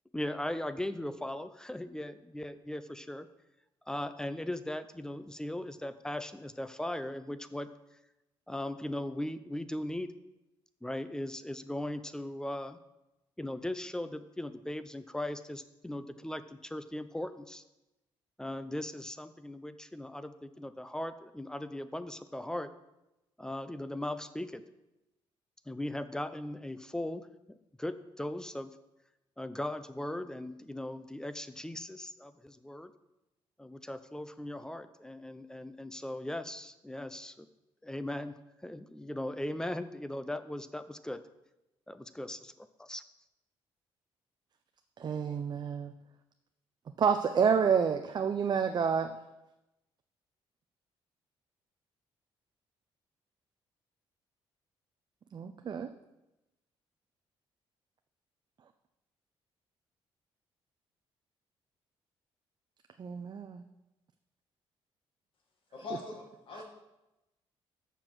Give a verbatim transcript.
Yeah, I, I gave you a follow. yeah, yeah, yeah, for sure. Uh, and it is that, you know, zeal is that passion, is that fire, in which what, um, you know, we, we do need, right, is is going to, uh, you know, just show the, you know, the babes in Christ, is, you know, the collective church, the importance. Uh, this is something in which, you know, out of the, you know, the heart, you know, out of the abundance of the heart, uh, you know, the mouth speaketh. And we have gotten a full, good dose of uh, God's word and, you know, the exegesis of his word, uh, which I flow from your heart. And, and, and so, yes, yes, amen. You know, amen. You know, that was, that was good. That was good, Sister Apostle. Amen. Apostle Eric, how are you, man of God? Okay. Amen. Apostle, I,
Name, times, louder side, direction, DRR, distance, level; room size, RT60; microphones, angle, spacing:
voice 1, 0.1-3.3 3.9-7.7 8.5-10.1 10.8-12.8 13.4-17.6 18.4-22.7 23.4-24.6 25.7-28.7 29.4-32.9 33.6-37.5 37.8-38.3 38.6-41.2 41.9-43.0, left 1 dB, 5° left, 12 dB, 0.5 m, -38 dB
voice 2, 45.0-45.9 47.0-49.1 55.3-55.9 63.0-63.6 66.5-66.6, right 6 dB, 45° right, 7 dB, 0.5 m, -29 dB
voice 3, 65.7-66.6, left 4 dB, 60° left, 2 dB, 1.9 m, -42 dB
6.8 x 5.8 x 6.0 m, 0.96 s
cardioid pair, 85°, 10 cm